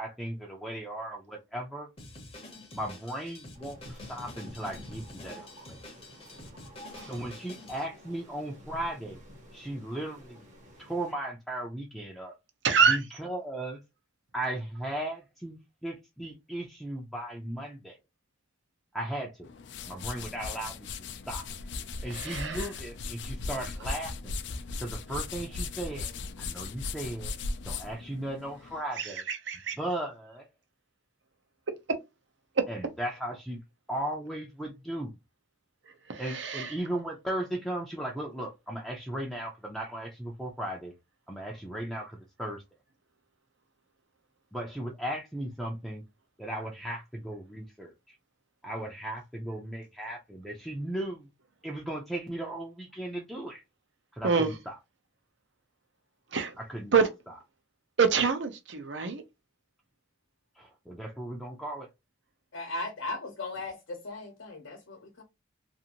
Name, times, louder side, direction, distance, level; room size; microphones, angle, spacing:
voice 1, 0.0-1.9 2.7-5.9 7.0-9.2 9.5-10.4 10.8-12.3 12.9-13.8 14.3-18.0 18.9-19.5 19.9-21.5 22.0-24.4 24.8-26.1 26.4-27.3 27.6-29.2 29.8-30.5 32.7-33.6 33.9-35.2 36.2-40.9 41.3-42.6 44.5-46.0 46.4-48.2 48.6-51.3 51.6-53.6 54.1-54.8 56.6-57.0 57.3-57.4 60.6-61.9, right 1 dB, ahead, 0.5 m, -36 dB
Drum kit, 2.0-7.8, left 2 dB, 30° left, 0.8 m, -48 dB
sound 1, 3.5-11.1, equal, 40° right, 0.9 m, -50 dB
voice 2, 12.6-13.0 22.1-22.7 29.0-29.8 36.1-36.7 54.2-54.5 56.3-56.5 56.9-57.1 58.0-59.2, right 5 dB, 70° right, 0.7 m, -26 dB
sound 2, 19.4-28.8, left 4 dB, 65° left, 0.4 m, -38 dB
voice 3, 62.5-65.2, left 2 dB, 85° left, 0.8 m, -37 dB
2.6 x 2.6 x 2.8 m
head